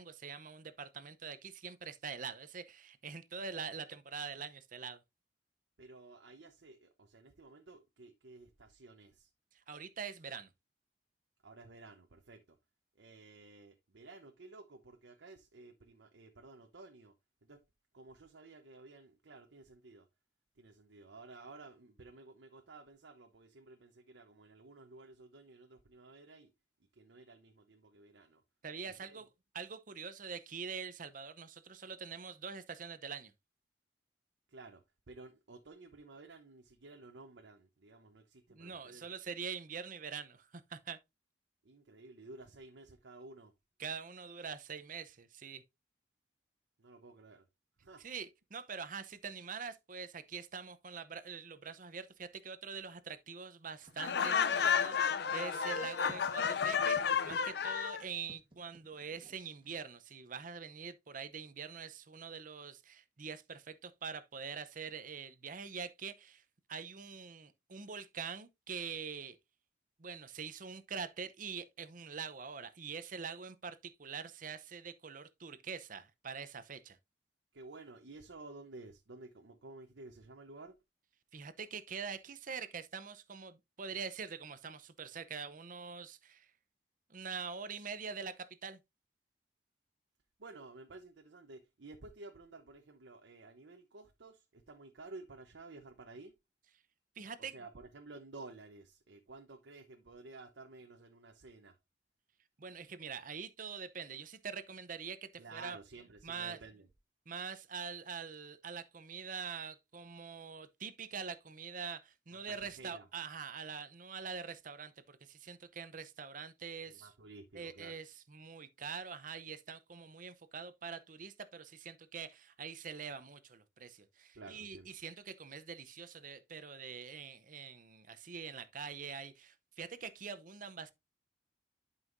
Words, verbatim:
se llama un departamento de aquí, siempre está helado. Ese, en toda la, la temporada del año está helado. Pero ahí hace, o sea, en este momento, ¿qué, qué estación es? Ahorita es verano. Ahora es verano, perfecto. Eh, verano, qué loco, porque acá es, eh, prima, eh, perdón, otoño. Entonces, como yo sabía que habían, claro, tiene sentido. Tiene sentido. Ahora, ahora, pero me, me costaba pensarlo, porque siempre pensé que era como en algunos lugares otoño y en otros primavera, y, y que no era al mismo tiempo que verano. ¿Sabías Entonces, algo, algo curioso de aquí de El Salvador? Nosotros solo tenemos dos estaciones del año. Claro, pero otoño y primavera ni siquiera lo nombran, digamos, no existe. No, ustedes. Solo sería invierno y verano. Increíble, y dura seis meses cada uno. Cada uno dura seis meses, sí. No lo puedo creer. Sí, no, pero ajá, si te animaras, pues aquí estamos con la bra los brazos abiertos. Fíjate que otro de los atractivos bastante es el lago de Coatepeque, más que todo en, cuando es en invierno. Si vas a venir por ahí de invierno, es uno de los días perfectos para poder hacer el viaje, ya que hay un, un volcán que, bueno, se hizo un cráter y es un lago ahora. Y ese lago en particular se hace de color turquesa para esa fecha. Qué bueno, ¿y eso dónde es? ¿Dónde, cómo, cómo me dijiste que se llama el lugar? Fíjate que queda aquí cerca, estamos como, podría decirte como estamos súper cerca, unos, una hora y media de la capital. Bueno, me parece interesante. Y después te iba a preguntar, por ejemplo, eh, a nivel costos, ¿está muy caro ir para allá, viajar para ahí? Fíjate. O sea, por ejemplo, en dólares, eh, ¿cuánto crees que podría gastarme, no sé, en una cena? Bueno, es que mira, ahí todo depende. Yo sí te recomendaría que te claro, fuera siempre, más... siempre depende. Más al, al, a la comida como típica, la comida no de restaurante, ajá, a la, no a la de restaurante, porque sí siento que en restaurantes turístico, eh, claro. es muy caro, ajá, y está como muy enfocado para turistas, pero sí siento que ahí se eleva mucho los precios. Claro, y, y siento que comes delicioso, de, pero de en, en, así en la calle hay, fíjate que aquí abundan bastante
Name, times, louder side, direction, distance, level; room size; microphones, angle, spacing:
voice 1, 0.0-5.0 9.7-10.5 28.6-29.3 29.5-33.3 38.5-41.0 43.8-45.6 48.0-66.4 66.7-69.4 70.0-77.0 81.3-86.5 87.1-88.8 97.2-97.5 102.6-105.8 106.2-106.6 107.3-117.1 117.5-130.9, right 6 dB, 50° right, 0.7 m, -44 dB
voice 2, 5.8-9.3 11.4-12.4 13.0-17.1 17.5-17.6 17.9-20.1 20.6-26.5 27.0-28.4 28.9-29.2 34.5-39.1 41.6-43.5 46.8-47.4 47.8-48.0 77.5-80.7 90.4-96.3 97.5-101.8 105.4-106.9 112.5-113.1 116.9-118.0 124.4-124.9, right 3 dB, 85° right, 0.9 m, -53 dB
Writing, 53.9-59.8, right 1 dB, 30° right, 1.6 m, -58 dB
Laughter, 54.0-58.0, left 7 dB, 65° left, 0.5 m, -32 dB
11.0 x 5.5 x 2.6 m
head